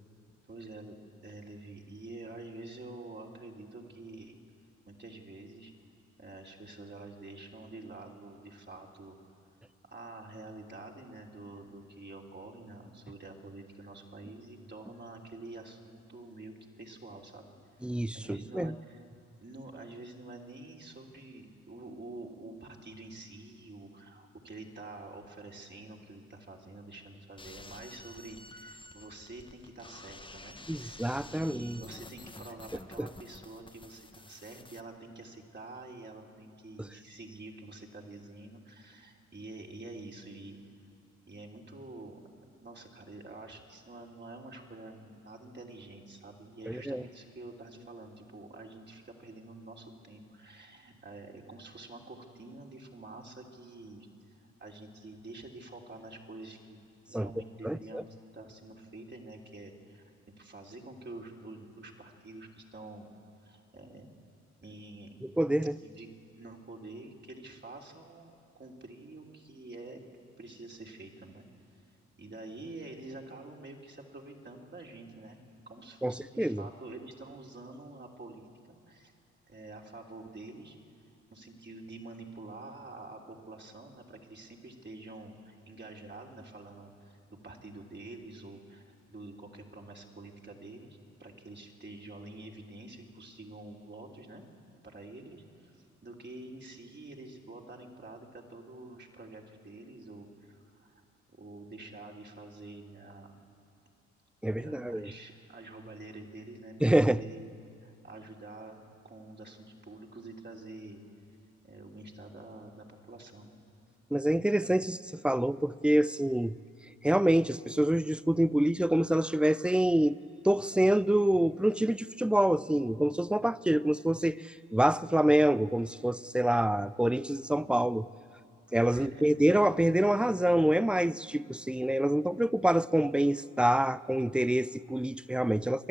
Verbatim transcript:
Pois é, é, Levi. E às vezes eu acredito que muitas vezes eh, as pessoas elas deixam de lado de fato a realidade, né, do, do que ocorre, né, sobre a política no nosso país e torna aquele assunto meio que pessoal, sabe? Às Isso, vezes isso não é, mesmo. não, às vezes não é nem sobre o, o, o partido em si, o, o que ele está oferecendo, o que ele está fazendo, deixando de fazer, é mais sobre você tem que estar certa, né? E você Exatamente. tem que provar para aquela pessoa que você está certo e ela tem que aceitar e ela tem que seguir o que você está dizendo. E, é- e é isso. E, e é muito. Nossa, cara, eu acho que isso não é, não é uma escolha nada inteligente, sabe? E é Pois é. justamente isso que eu tava te falando. Tipo, a gente fica perdendo o nosso tempo. É, é como se fosse uma cortina de fumaça que a gente deixa de focar nas coisas que São realmente importantes, né? deveriam estar sendo feitas, né? Que é tipo, fazer com que os, os, os partidos que estão é, No em, poder, né? de, no poder, que eles façam cumprir o que é que precisa ser feito, né? E daí eles acabam meio que se aproveitando da gente, né? Como se Com fosse de certeza. fato eles estão usando a política é, a favor deles, no sentido de manipular a, a população, né, para que eles sempre estejam engajados, né, falando do partido deles ou de qualquer promessa política deles, para que eles estejam ali em evidência e consigam votos, né, para eles, do que em si eles botarem em prática todos os projetos deles ou, ou deixar de fazer a, É verdade. as, as roubalheiras deles, né, para poder ajudar com os assuntos públicos e trazer é, o bem-estar da, da população. Mas é interessante isso que você falou, porque, assim, realmente, as pessoas hoje discutem política como se elas estivessem torcendo para um time de futebol, assim, como se fosse uma partida, como se fosse Vasco e Flamengo, como se fosse, sei lá, Corinthians e São Paulo. Elas perderam, perderam a razão, não é mais tipo assim, né? Elas não estão preocupadas com o bem-estar, com o interesse político realmente. Elas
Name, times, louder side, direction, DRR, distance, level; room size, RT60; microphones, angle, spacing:
voice 1, 0.5-4.4 4.9-5.7 6.2-9.2 9.8-17.5 17.8-19.0 19.4-40.6 41.3-42.2 42.6-60.0 60.4-63.1 63.4-64.1 64.6-65.2 65.8-70.0 70.4-71.5 72.2-75.4 75.7-79.1 79.5-80.8 81.3-94.4 94.8-101.0 101.3-103.4 104.6-107.5 107.8-111.0 111.6-113.5 128.9-129.2, right 2 dB, 35° right, 0 dB, 3.2 m, -47 dB
voice 2, 17.8-18.8 30.7-31.8 46.7-47.0 57.1-57.3 57.6-58.0 65.4-65.7 76.0-76.6 104.4-105.1 106.8-107.2 114.1-116.6 117.0-120.2 120.4-128.1 128.7-135.9, right 1 dB, 5° right, 18 dB, 0.4 m, -26 dB
sound 1, 27.4-34.8, left 2 dB, 15° left, 1.2 m, -50 dB
28.0 x 11.5 x 8.4 m, 2.4 s
supercardioid pair, 55°, 31 cm